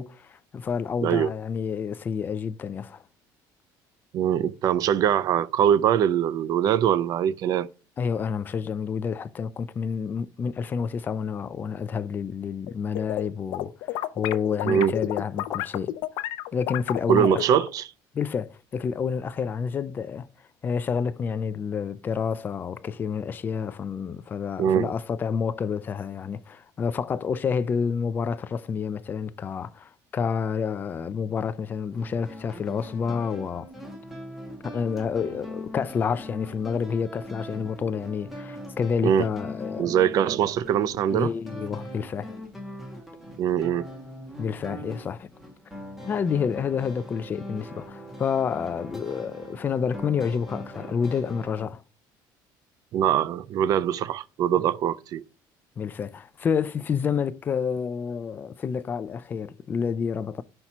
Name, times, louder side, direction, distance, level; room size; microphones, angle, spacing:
voice 1, 0.0-3.0 8.0-15.9 16.5-17.4 18.1-20.3 20.6-33.7 34.6-39.9 41.1-42.4 44.4-45.3 46.0-51.8 55.8-60.4, left 6 dB, 25° left, 0.4 m, -29 dB
voice 2, 4.1-7.7 14.6-14.9 17.1-17.8 24.6-24.9 39.0-39.3 39.8-41.3 43.4-43.9 52.9-55.2, right 9 dB, 50° right, 0.4 m, -22 dB
sound 1, 12.7-13.2 13.5-17.7, left 15 dB, 80° left, 0.5 m, -31 dB
sound 2, 31.9-51.6, equal, 5° right, 1.4 m, -41 dB
5.4 x 4.4 x 5.9 m
cardioid pair, 160°, 8 cm